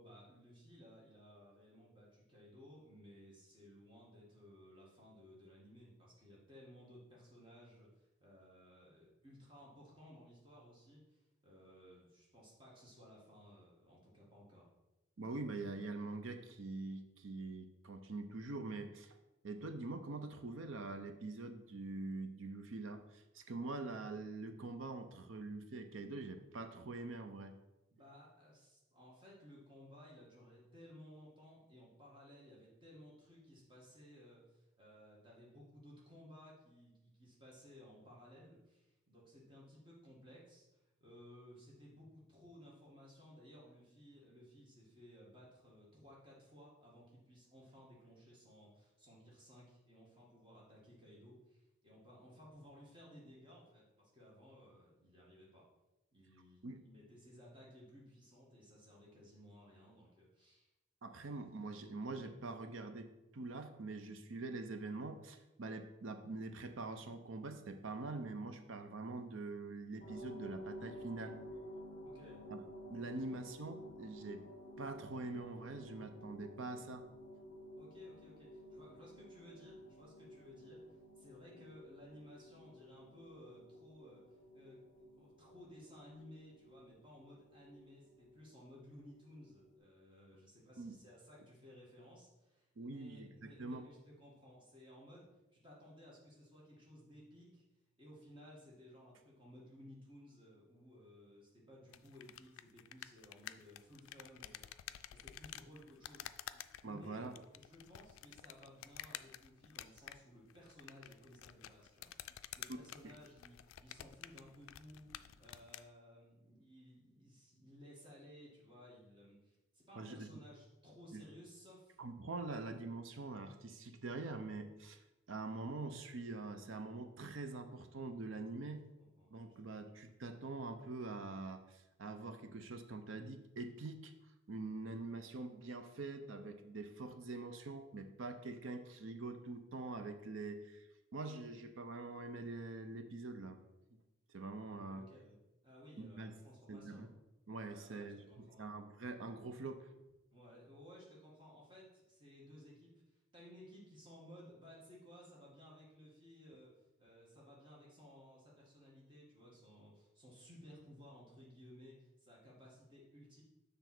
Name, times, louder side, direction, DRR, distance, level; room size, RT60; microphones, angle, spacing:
voice 1, 0.0-14.7 27.9-55.7 56.1-60.7 72.0-72.4 77.8-84.2 84.5-97.6 98.0-104.7 105.1-106.3 106.8-115.1 115.4-121.9 129.0-129.3 129.9-130.0 144.7-147.1 147.6-148.6 150.3-156.7 157.0-163.4, equal, 25° right, -5 dB, 1.8 m, -58 dB
voice 2, 15.2-19.2 19.4-27.6 56.6-56.8 61.0-71.4 72.5-72.6 72.9-74.4 74.8-77.1 90.8-91.0 92.8-93.3 93.6-93.9 106.8-107.4 112.7-113.1 120.0-120.3 121.1-121.2 122.0-125.0 125.3-128.8 129.3-134.1 134.5-140.9 141.1-143.6 144.3-145.1 146.0-146.4 146.7-147.1 147.5-149.9, right 3 dB, 80° right, 8 dB, 0.7 m, -45 dB
sound 1, 70.0-89.8, equal, 40° left, 0.9 m, -54 dB
sound 2, 101.9-115.9, left 11 dB, 90° left, 0.3 m, -52 dB
7.0 x 3.4 x 6.0 m, 0.97 s
head